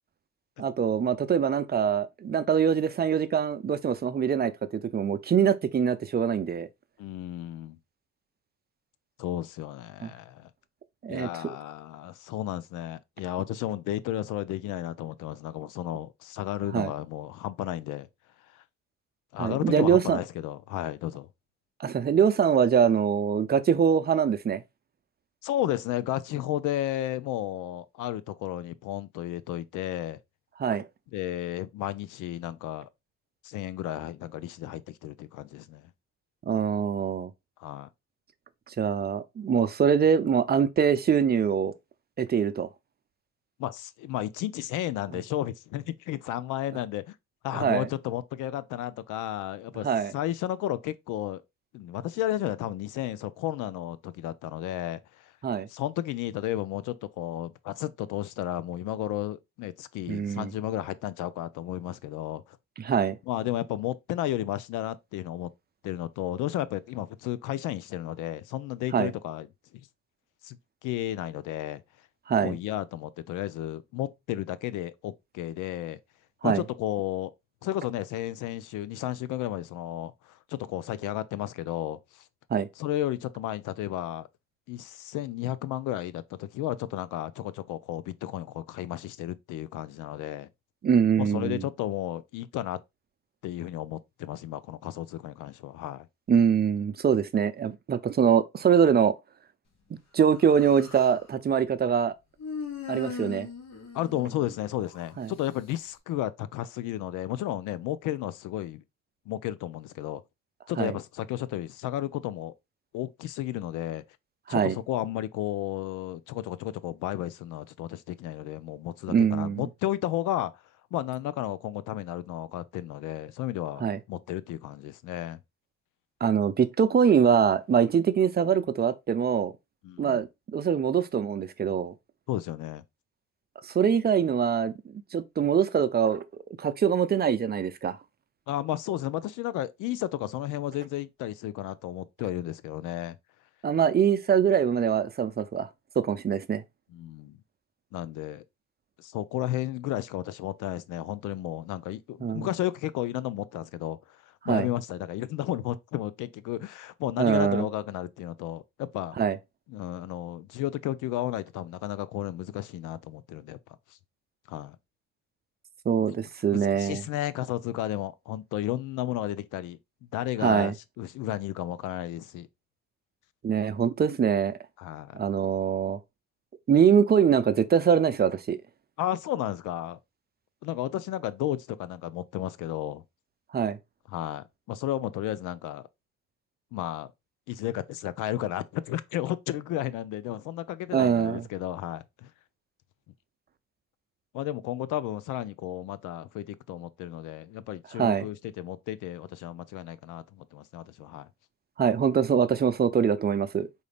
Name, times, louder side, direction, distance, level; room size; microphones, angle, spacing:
voice 1, 0.6-6.7 10.0-10.1 11.0-11.5 16.7-16.9 19.4-20.2 21.8-24.6 30.6-30.8 36.5-37.3 38.8-41.7 42.2-42.7 47.5-47.9 49.8-50.1 55.4-55.7 60.1-60.5 62.8-63.2 68.9-69.1 72.3-72.6 76.4-76.6 82.5-82.7 90.8-91.6 96.3-99.1 100.1-102.1 102.9-103.5 105.2-105.3 110.8-110.9 114.5-114.8 119.1-119.7 123.8-124.0 126.2-129.5 130.0-131.9 133.6-134.7 135.1-138.0 143.6-145.7 146.0-146.6 152.2-152.5 154.4-154.7 157.2-157.7 159.2-159.4 165.9-167.0 170.4-170.7 173.4-174.5 175.1-176.0 176.7-178.6 183.5-183.8 190.9-191.5 198.0-198.3 201.8-203.7, right 7 dB, 35° right, 0.5 m, -24 dB
voice 2, 7.0-7.8 9.2-10.5 11.1-18.1 18.5-18.6 19.3-21.3 25.4-30.2 31.1-32.9 33.4-35.9 37.6-37.9 43.6-47.1 47.4-49.9 50.1-51.4 51.7-55.3 55.7-62.4 63.3-65.5 65.8-69.5 70.4-70.6 70.8-71.8 72.4-76.0 76.4-77.3 77.6-80.1 80.5-82.0 82.8-84.2 84.7-90.5 91.2-92.8 93.4-96.1 103.9-108.8 109.3-110.2 110.7-112.5 112.9-114.0 114.5-120.5 120.9-125.4 129.8-130.2 132.3-132.8 138.5-143.2 146.9-147.4 147.9-148.4 149.0-154.0 154.5-159.2 159.7-163.6 164.5-164.8 166.1-166.2 166.5-169.8 170.1-172.5 174.8-175.2 179.0-180.0 180.6-183.0 184.1-185.8 186.7-187.1 187.5-192.3 194.3-201.3, left 13 dB, 90° left, 0.5 m, -33 dB
Human voice, 100.3-101.2 102.4-105.1, left 5 dB, 60° left, 1.4 m, -39 dB
4.8 x 2.6 x 3.3 m
cardioid pair, 90°, 30 cm